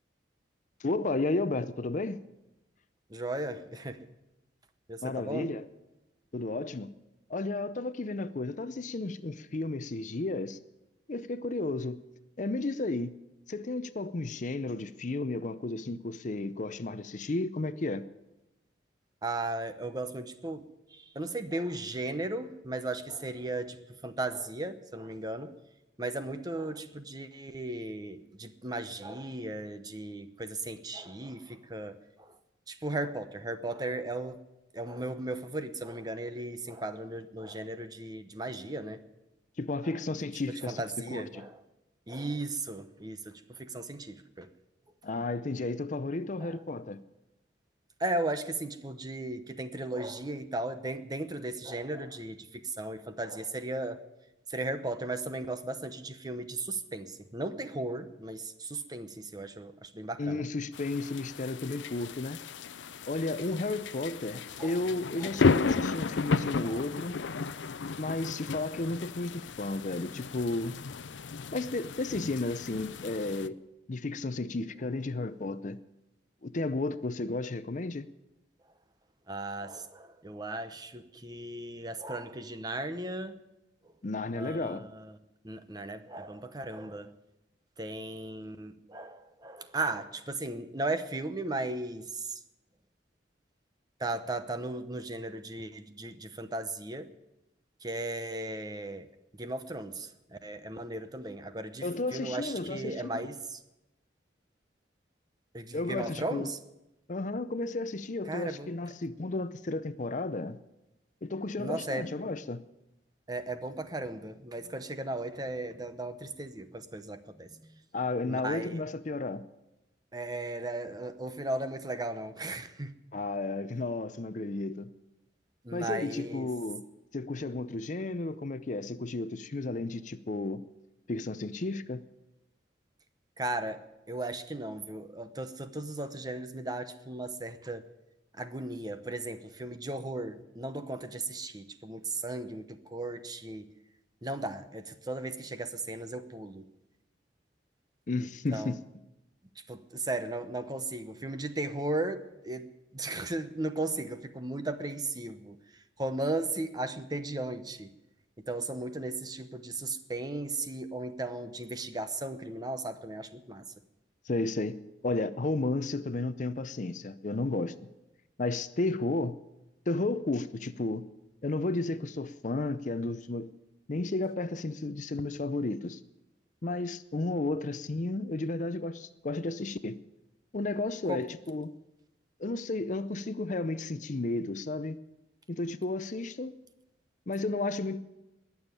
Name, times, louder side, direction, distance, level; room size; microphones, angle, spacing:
voice 1, 0.8-2.2 5.0-5.7 6.3-6.9 7.3-10.6 11.1-12.0 12.4-13.2 13.5-18.0 39.6-40.8 41.1-41.4 45.0-47.0 60.2-62.4 63.1-67.2 68.0-70.8 71.5-73.5 73.9-75.8 76.4-78.1 84.0-84.8 101.8-103.3 105.7-106.5 107.1-110.6 111.2-112.6 117.9-119.4 123.1-124.9 125.7-126.8 127.1-130.6 131.1-132.0 148.1-148.8 164.3-167.7 168.4-169.3 169.9-171.1 171.4-173.5 173.9-176.0 176.6-180.0 180.5-181.7 182.4-185.0 185.5-186.5 187.3-188.0, left 2 dB, 40° left, 0.5 m, -33 dB
voice 2, 3.1-4.1 4.9-5.5 19.2-20.6 20.9-23.8 24.0-25.5 26.0-32.4 32.7-34.4 34.7-39.0 40.6-41.6 42.1-44.5 46.4-46.6 48.0-54.0 54.5-60.4 64.6-64.8 65.2-65.4 65.7-65.8 66.6-66.8 79.3-83.4 83.8-83.9 84.3-85.2 85.4-87.1 87.8-92.4 94.0-97.1 97.8-103.6 105.5-106.6 108.3-108.7 111.6-112.1 113.3-117.8 118.3-118.8 120.1-122.9 125.6-126.5 133.4-137.8 138.4-143.7 144.2-146.6 148.5-148.8 149.6-157.9 158.5-163.6 181.1-181.2, right 2 dB, 20° right, 0.8 m, -36 dB
sound 1, 60.7-73.5, left 4 dB, 85° left, 0.6 m, -34 dB
20.5 x 7.2 x 9.7 m
head